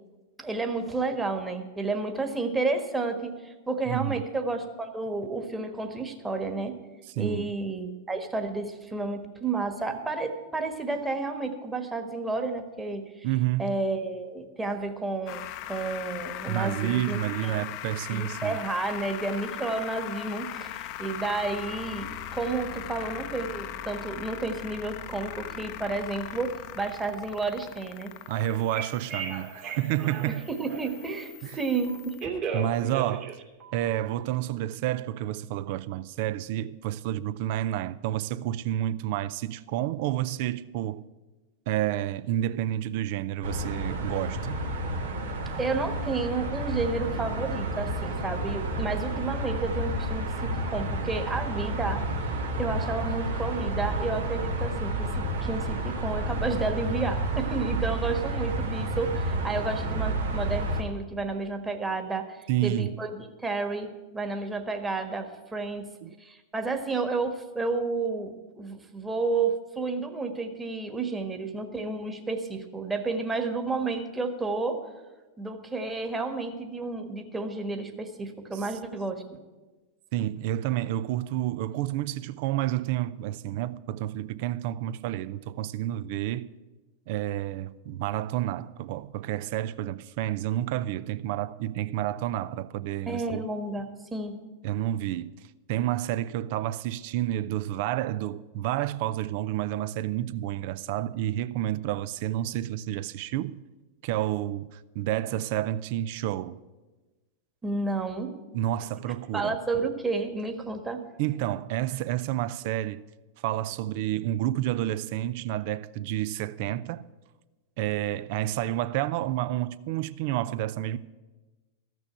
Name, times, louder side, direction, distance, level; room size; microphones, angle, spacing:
voice 1, 0.4-6.7 7.2-13.3 13.6-15.4 15.7-17.2 17.4-17.6 18.1-28.1 30.5-32.1 45.6-65.9 66.2-74.8 75.4-79.2 93.1-94.4 107.6-108.4 109.3-111.0, right 3 dB, 15° right, 1.5 m, -31 dB
voice 2, 3.9-4.2 7.2-7.5 13.2-13.8 16.5-18.6 28.3-30.5 31.4-31.5 32.5-33.4 33.7-41.0 41.7-44.7 62.5-63.0 66.0-66.1 78.5-78.6 80.1-86.5 87.1-93.4 94.6-95.3 95.7-103.6 104.0-106.6 108.5-109.6 111.2-113.0 113.4-117.0 117.8-121.0, right 13 dB, 55° right, 0.5 m, -30 dB
sound 1, 15.3-32.2, left 12 dB, 50° left, 0.7 m, -39 dB
Telephone, 28.6-31.1 31.9-34.2, right 5 dB, 40° right, 2.4 m, -36 dB
sound 2, 43.4-60.8, right 1 dB, 80° right, 1.5 m, -30 dB
13.5 x 6.3 x 8.7 m
hypercardioid pair, 100°, 0 cm